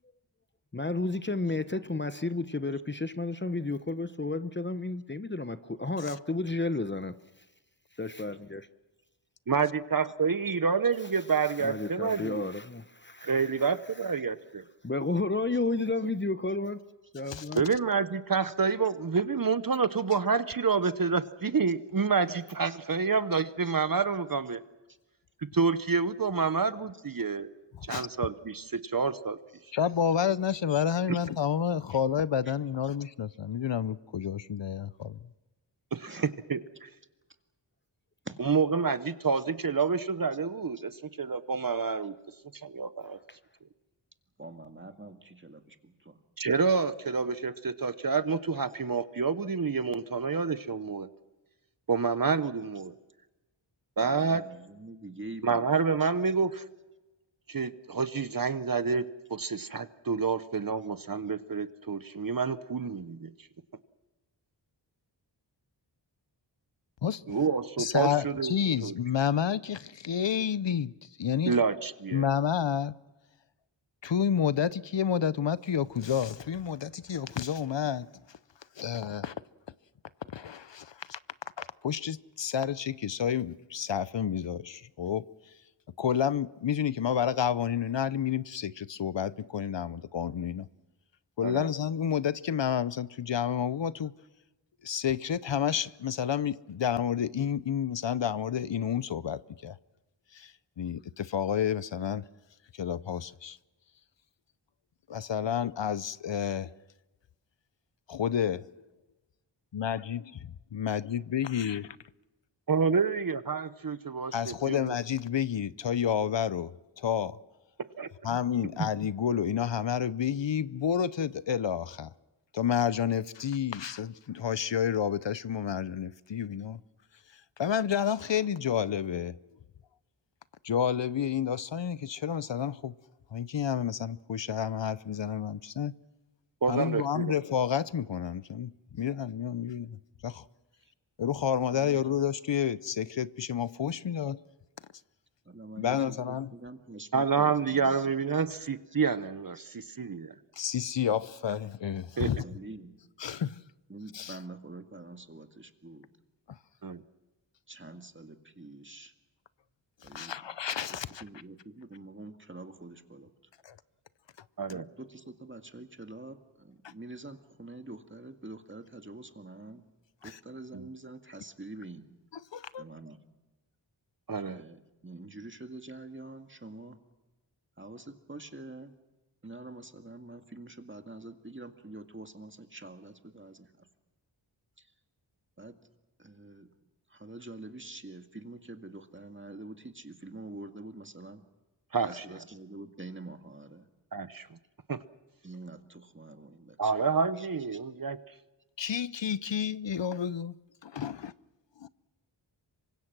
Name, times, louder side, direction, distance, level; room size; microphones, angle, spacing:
voice 1, 0.7-7.1 8.0-8.7 11.6-13.3 14.8-16.8 17.1-17.6, left 3 dB, 25° left, 0.8 m, -32 dB
voice 2, 9.5-12.5 13.2-14.6 17.5-24.6 25.5-27.5 27.8-29.4 35.9-36.9 38.4-40.9 41.2-42.1 42.6-43.2 46.4-51.1 51.9-52.9 54.0-54.4 55.4-56.6 57.5-63.3 67.3-68.5 68.8-68.9 71.5-72.3 91.4-91.7 112.7-114.9 118.0-118.1 136.6-137.3 147.1-150.3 152.2-152.3 156.8-157.0 164.6-164.9 170.7-170.8 174.3-174.6 191.9-192.2 194.1-194.5 194.9-195.0 196.8-198.2, right 5 dB, 45° right, 0.9 m, -28 dB
voice 3, 12.0-12.4 18.4-18.5 20.8-20.9 22.6-22.8 23.6-23.7 27.9-28.0 31.9-32.0 32.5-32.6 36.1-36.3 38.2-38.4 44.4-46.2 54.0-55.6 56.0-56.1 140.8-140.9 141.7-142.1 145.5-148.1 148.3-148.4 149.6-149.7 152.4-152.9 153.9-156.1 157.7-159.1 160.0-160.4 160.9-163.3 164.7-169.9 170.2-172.1 172.8-173.2 174.5-177.0 177.8-178.9 179.4-183.9 184.8-184.9 185.6-185.8 186.2-186.7 187.1-191.4 192.0-193.8 195.4-196.9 197.4-197.5 197.7-197.8, right 2 dB, 25° right, 2.0 m, -46 dB
voice 4, 17.3-17.6 27.9-28.1 29.7-35.2 67.0-67.4 67.8-70.9 71.2-71.6 72.1-73.0 74.0-78.1 78.8-79.3 80.3-81.2 81.6-85.2 86.0-90.7 91.4-94.1 94.8-99.7 100.3-100.5 100.8-102.2 102.7-103.6 105.1-106.7 108.1-108.6 109.7-110.4 110.7-111.9 114.3-117.4 118.2-122.1 122.5-126.8 127.6-129.4 130.6-132.9 133.3-135.9 136.7-140.0 140.2-140.4 141.2-144.4 145.8-146.5 150.6-152.4 153.2-153.6 154.1-154.4 160.1-161.2 163.6-163.8 170.2-170.3 172.5-172.8 198.8-200.5 200.8-201.3, left 8 dB, 70° left, 0.7 m, -30 dB
27.0 x 24.5 x 6.1 m
wide cardioid pair, 65°, 46 cm